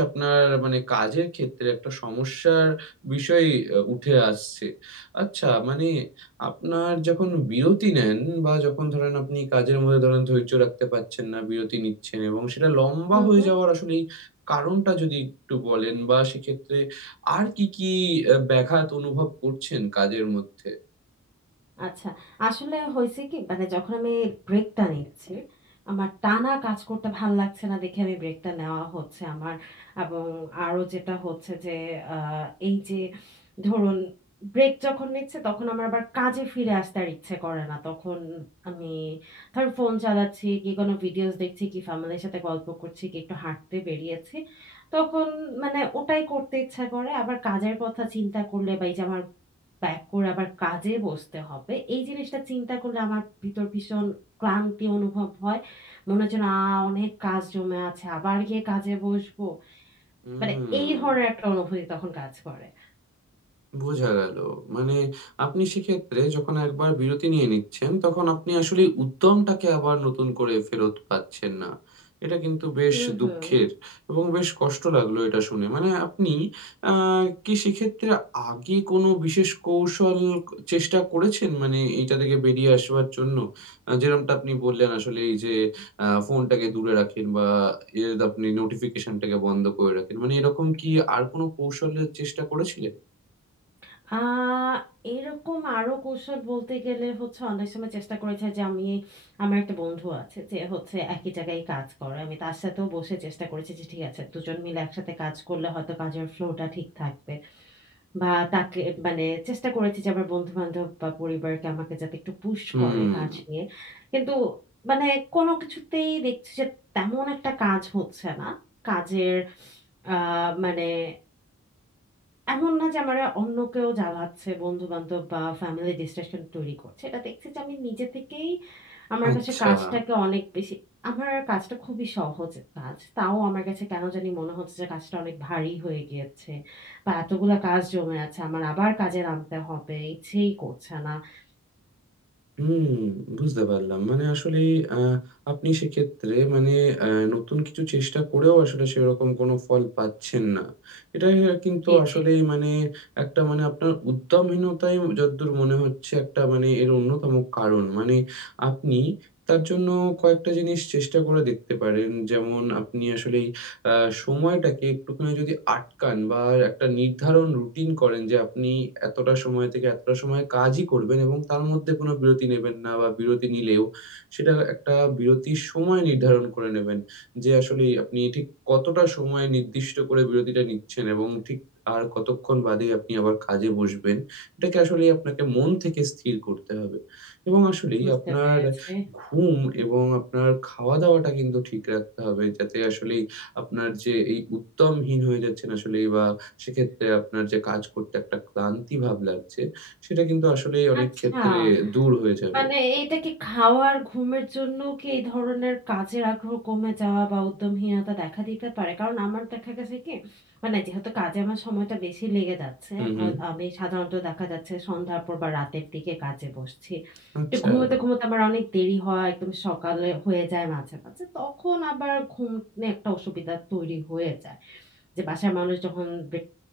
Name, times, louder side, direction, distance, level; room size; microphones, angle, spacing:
voice 1, 0.0-6.1 6.4-20.8 60.3-61.1 63.7-71.7 72.2-80.4 80.7-92.9 112.7-113.4 129.2-129.9 142.6-159.1 159.5-181.6 181.9-197.8 198.6-202.5 213.0-213.4 217.3-217.8, right 3 dB, 60° right, 0.5 m, -23 dB
voice 2, 13.1-13.5 21.8-25.4 25.9-34.1 34.4-49.3 49.8-53.2 53.5-54.1 54.4-59.8 60.4-62.9 72.9-73.5 93.8-112.1 112.4-114.6 114.8-116.7 116.9-118.5 118.8-119.8 120.0-121.1 122.5-130.8 131.0-141.4 151.9-152.0 188.0-189.0 200.9-201.0 201.3-201.7 202.5-220.8 221.3-224.9 225.2-226.4, right 1 dB, 10° right, 0.4 m, -28 dB
2.5 x 2.3 x 2.3 m
head